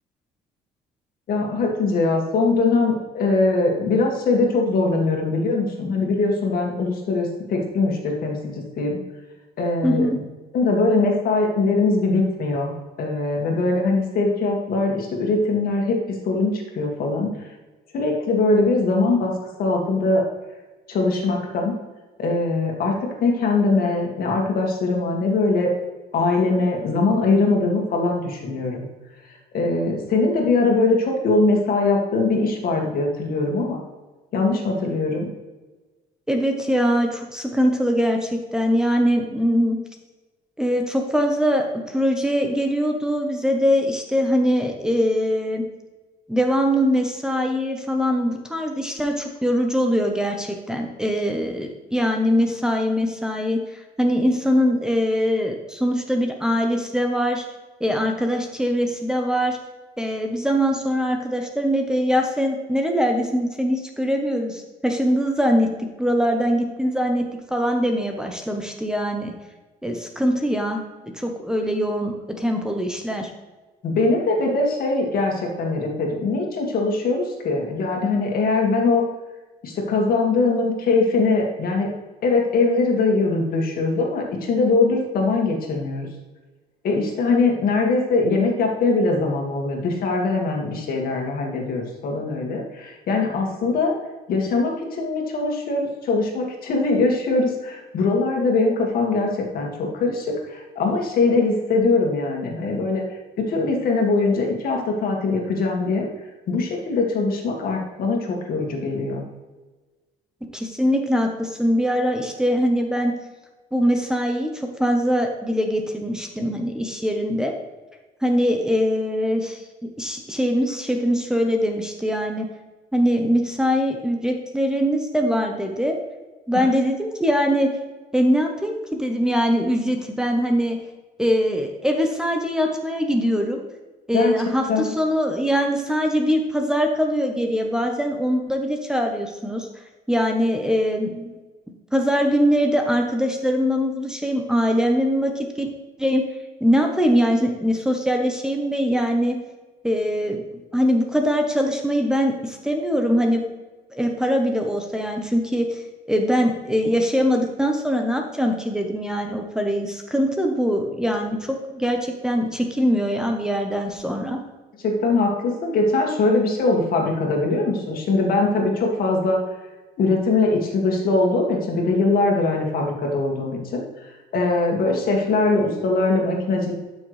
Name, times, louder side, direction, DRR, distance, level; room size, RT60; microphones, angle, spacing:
voice 1, 1.3-9.0 9.6-10.1 10.5-16.0 16.3-17.3 17.9-19.3 19.6-20.2 20.9-21.7 22.2-23.0 23.2-25.7 26.1-28.9 29.5-33.8 34.3-35.3 73.8-79.0 79.6-81.9 82.2-86.1 86.8-93.9 94.3-103.0 103.4-106.1 106.5-109.2 126.5-126.6 134.1-134.3 134.7-134.9 164.8-169.4 170.0-173.8 174.3-176.7, left 3 dB, 60° left, 1 dB, 2.1 m, -21 dB
voice 2, 9.8-10.2 36.3-39.8 40.6-45.6 46.3-57.4 57.8-59.6 60.0-65.7 66.0-69.3 69.8-70.8 71.1-73.3 110.5-113.1 113.7-117.5 118.2-122.5 122.9-126.0 126.5-127.7 128.1-130.8 131.2-133.6 134.1-139.7 140.1-141.3 141.9-145.7 146.0-146.2 146.6-149.4 149.8-153.4 153.9-164.4, equal, 5° right, 3 dB, 1.0 m, -22 dB
12.0 x 6.3 x 3.3 m, 1.2 s
cardioid pair, 110°, 17 cm